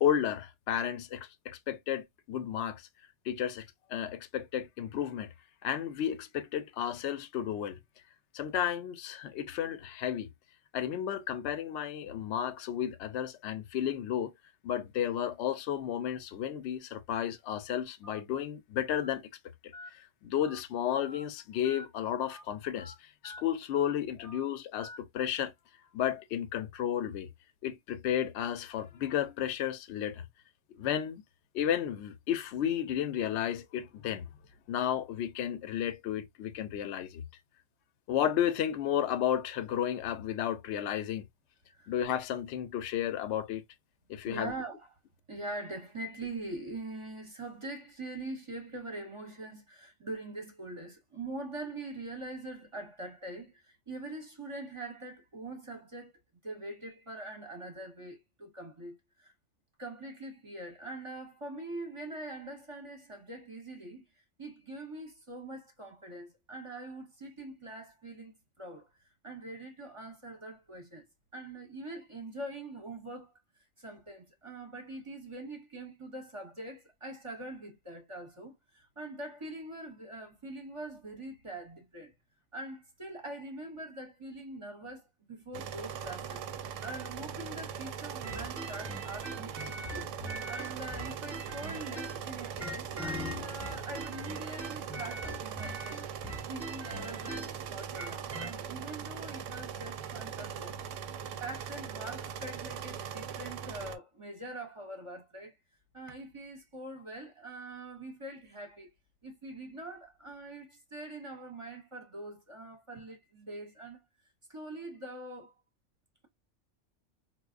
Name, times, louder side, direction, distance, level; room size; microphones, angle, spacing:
voice 1, 0.0-2.8 3.3-5.3 5.6-7.8 8.3-10.3 10.7-14.3 14.6-19.3 19.6-25.5 25.9-27.3 27.6-30.2 30.7-31.2 31.5-34.3 34.7-37.2 38.1-41.3 41.9-43.6 44.1-44.5, left 10 dB, 70° left, 0.8 m, -33 dB
Telephone, 18.0-18.2 18.9-19.1 19.7-19.9 20.4-20.6 21.0-21.2 21.6-21.9 22.3-22.4 22.8-22.9 23.2-23.4 23.8-23.9 24.2-24.4 24.8-25.0, left 1 dB, 35° left, 0.8 m, -47 dB
voice 2, 44.2-44.9 45.3-56.1 56.4-59.3 59.8-64.0 64.4-68.9 69.2-71.1 71.3-73.3 73.8-82.1 82.5-86.4 86.8-90.1 90.5-96.0 96.5-100.8 101.4-105.6 105.9-108.9 109.2-114.0 114.5-115.5, right 2 dB, 30° right, 0.7 m, -43 dB
sound 1, 85.5-104.0, right 7 dB, 90° right, 0.9 m, -40 dB
sound 2, 88.2-92.3 92.6-98.5, equal, ahead, 0.9 m, -42 dB
4.2 x 2.1 x 2.3 m
omnidirectional pair, 1.3 m